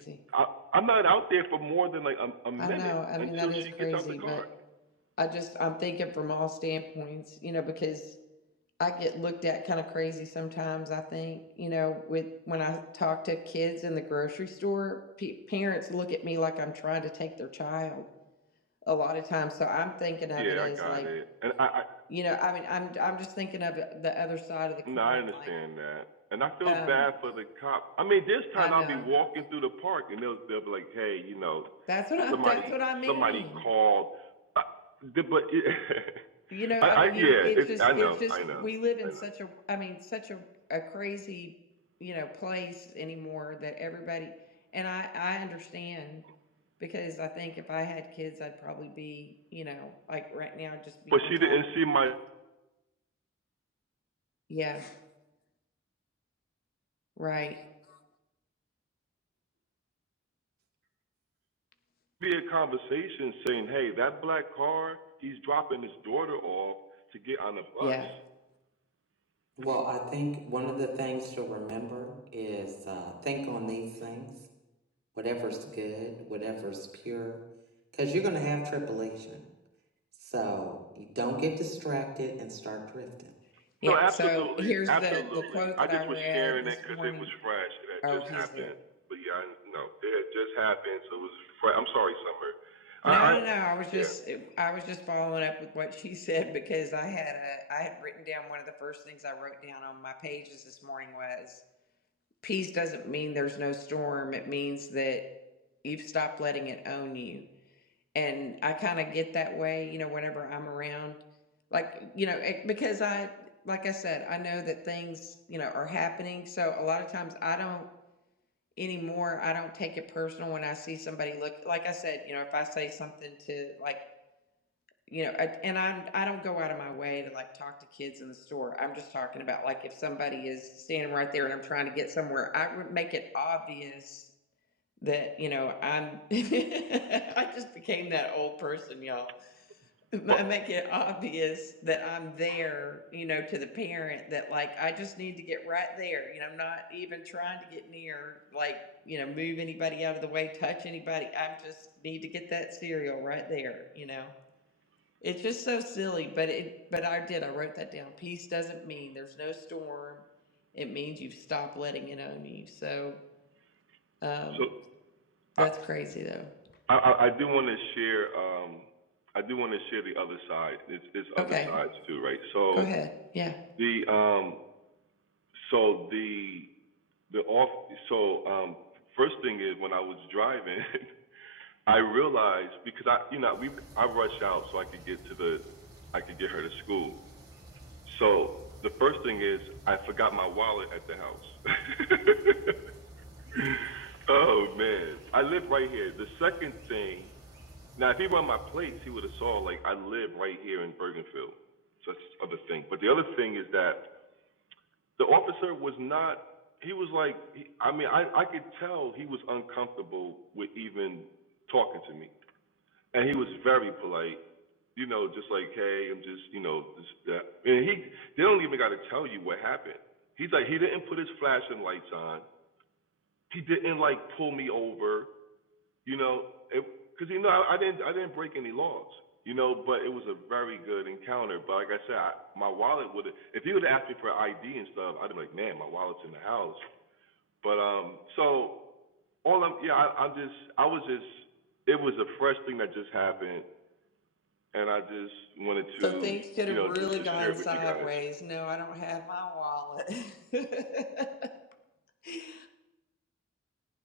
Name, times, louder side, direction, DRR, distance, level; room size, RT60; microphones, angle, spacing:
voice 1, 0.3-2.9 3.2-3.6 3.9-4.5 20.4-21.9 24.9-26.0 26.3-31.7 32.3-32.6 33.1-34.0 34.6-34.7 35.0-36.1 36.5-38.6 39.0-39.2 51.1-52.2 62.2-65.0 65.2-66.7 67.2-67.9 83.8-84.1 84.4-88.7 89.1-92.5 92.9-93.4 93.9-94.1 140.3-140.4 164.5-164.7 165.6-165.7 166.9-168.8 169.3-172.9 173.8-174.5 175.5-176.7 177.3-178.7 179.1-181.0 181.4-185.6 186.1-187.1 188.1-188.5 189.0-189.6 189.9-192.7 193.5-197.3 198.0-201.5 202.0-203.9 205.2-206.4 206.8-211.2 211.7-212.3 213.1-214.4 215.0-220.0 220.4-222.4 223.5-225.2 226.1-226.4 226.7-226.9 227.2-229.0 229.5-236.9 237.6-238.7 239.4-241.4 241.9-243.6 244.7-246.3 246.7-248.1, right 5 dB, 85° right, 15 dB, 0.6 m, -29 dB
voice 2, 2.6-4.4 5.2-8.1 8.8-18.1 18.9-21.1 22.1-25.5 26.6-27.1 28.6-29.1 31.9-33.6 36.5-40.4 40.7-41.5 42.0-44.3 44.7-46.2 46.8-51.6 54.5-55.0 57.2-57.6 57.9-58.0 67.8-68.1 83.8-87.3 88.0-88.7 93.0-101.6 102.4-105.3 105.8-107.4 108.1-111.2 111.7-113.4 113.6-117.9 118.8-124.0 125.1-134.3 135.0-139.3 140.1-148.8 149.1-154.3 155.2-160.2 160.7-163.2 164.2-164.6 165.6-166.5 171.4-171.8 172.8-173.6 246.0-251.5 252.2-252.7, left 3 dB, 50° left, 9 dB, 0.8 m, -33 dB
voice 3, 69.6-74.3 75.2-77.4 77.9-79.4 80.2-83.3, right 2 dB, 55° right, 1 dB, 2.5 m, -34 dB
sound 1, 183.5-199.7, right 1 dB, 20° right, 3.0 m, -50 dB
20.0 x 15.0 x 3.6 m, 0.99 s
head